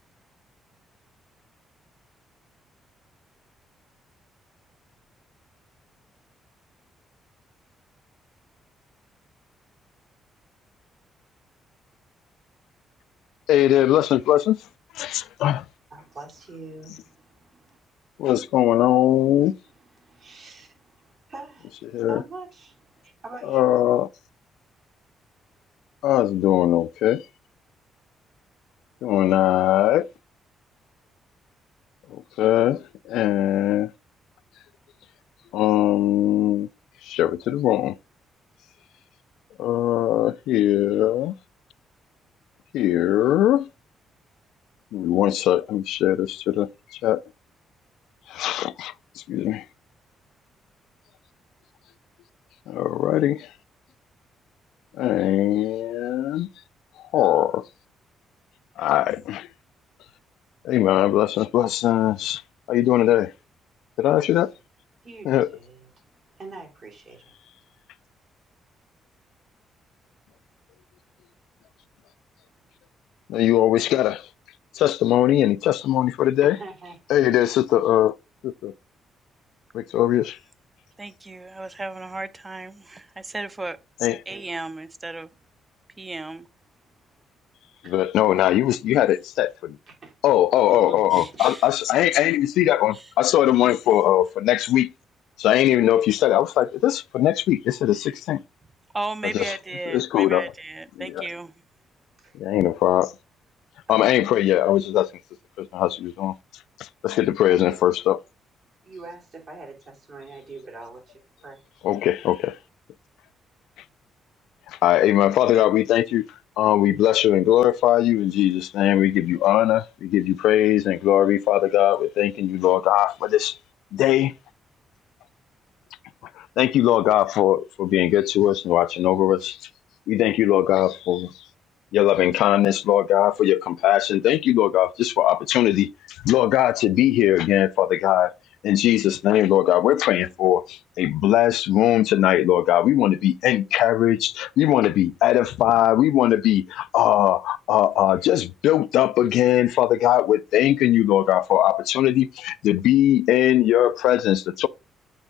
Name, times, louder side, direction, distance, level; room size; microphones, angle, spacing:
voice 1, 13.5-14.6 15.0-15.6 18.2-19.5 21.9-22.2 23.5-24.1 26.0-27.2 29.0-30.1 32.1-33.9 35.5-36.7 37.1-38.0 39.6-41.3 42.7-43.7 44.9-46.7 47.0-47.2 48.3-49.6 52.7-53.5 55.0-56.5 57.1-57.6 58.8-59.5 60.6-62.4 62.7-63.3 64.0-64.5 65.3-65.5 73.3-74.2 74.8-76.6 77.1-78.1 78.4-78.7 79.7-80.4 84.0-84.2 87.9-89.8 90.2-94.9 95.4-98.4 99.3-99.5 99.9-100.5 101.0-101.3 102.4-103.1 103.9-105.1 105.6-106.3 106.8-108.2 111.8-112.6 114.7-116.2 116.6-123.6 123.9-124.3 126.6-129.6 130.1-131.3 131.9-135.9 136.2-138.3 138.6-154.7, left 13 dB, 85° left, 0.3 m, -20 dB
voice 2, 15.9-17.8 19.6-23.7 65.0-66.1 66.4-67.4 72.5-72.6 76.4-77.5 86.8-86.9 87.8-87.9 89.9-90.1 90.7-91.4 102.2-102.5 103.9-104.2 107.5-107.8 108.8-111.6, right 3 dB, 55° right, 3.5 m, -43 dB
voice 3, 81.0-83.8 84.3-85.3 86.0-86.5 91.1-91.6 92.9-93.1 93.5-93.7 98.9-101.5, right 2 dB, 25° right, 0.7 m, -34 dB
8.2 x 3.5 x 3.9 m
cardioid pair, 90°, 0 cm